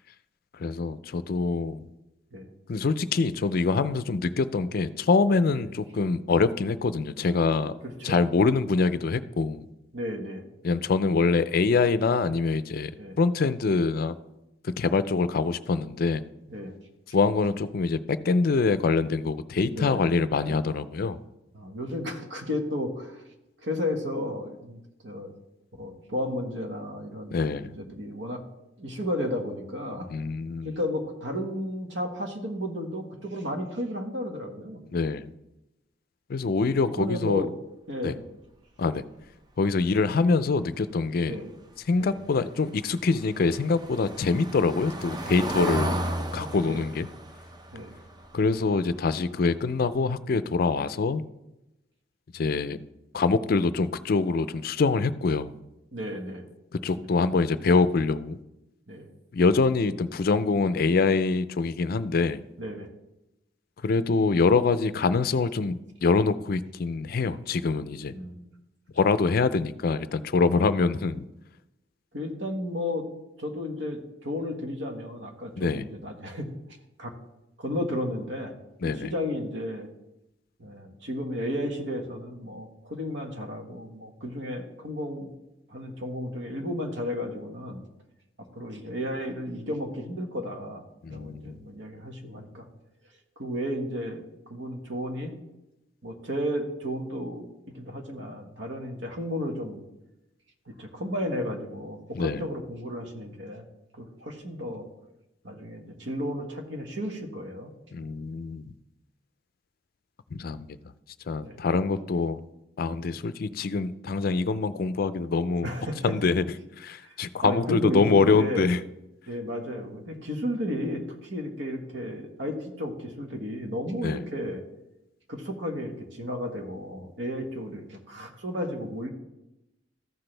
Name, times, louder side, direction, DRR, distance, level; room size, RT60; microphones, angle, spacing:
voice 1, 0.6-1.9 2.7-7.7 8.0-9.7 10.6-12.9 13.2-14.2 14.6-16.2 17.1-21.2 27.3-27.8 30.1-30.8 34.9-35.3 36.3-37.4 38.0-38.1 38.8-39.0 39.6-41.4 41.9-45.9 46.3-47.1 48.3-51.2 52.3-52.8 53.1-55.5 56.8-58.4 59.3-62.4 63.8-68.1 69.0-71.2 75.6-75.8 78.8-79.1 91.0-91.6 102.1-102.4 107.9-108.7 110.3-110.8 111.3-112.4 112.8-115.7 116.0-116.4 116.8-118.8 124.0-124.2, left 4 dB, 55° left, 14 dB, 0.4 m, -25 dB
voice 2, 7.8-8.2 9.9-10.4 13.0-13.2 14.8-15.0 16.5-16.8 19.7-20.6 21.5-23.2 23.6-25.3 25.8-28.4 28.8-30.1 30.6-34.8 36.9-37.5 37.9-38.2 41.3-41.5 42.0-42.2 45.6-46.0 46.4-46.9 47.7-47.9 55.9-56.4 56.9-57.2 58.9-59.1 62.6-62.9 68.1-68.4 70.5-70.7 72.1-73.0 73.4-76.5 77.0-77.1 77.6-78.5 78.8-79.9 80.6-85.3 85.7-87.8 88.5-90.8 91.1-92.7 93.4-95.3 96.0-99.8 100.7-103.7 103.9-104.9 105.4-107.7 111.4-111.6 113.0-113.1 115.6-116.1 117.0-117.2 117.4-118.7 119.3-124.6 125.3-129.1, left 1 dB, 75° right, 3 dB, 1.4 m, -33 dB
Car passing by / Engine, 42.3-49.3 49.6-49.9 50.1-50.2, right 1 dB, 25° right, 0.7 m, -35 dB
14.0 x 6.1 x 3.3 m, 0.91 s
head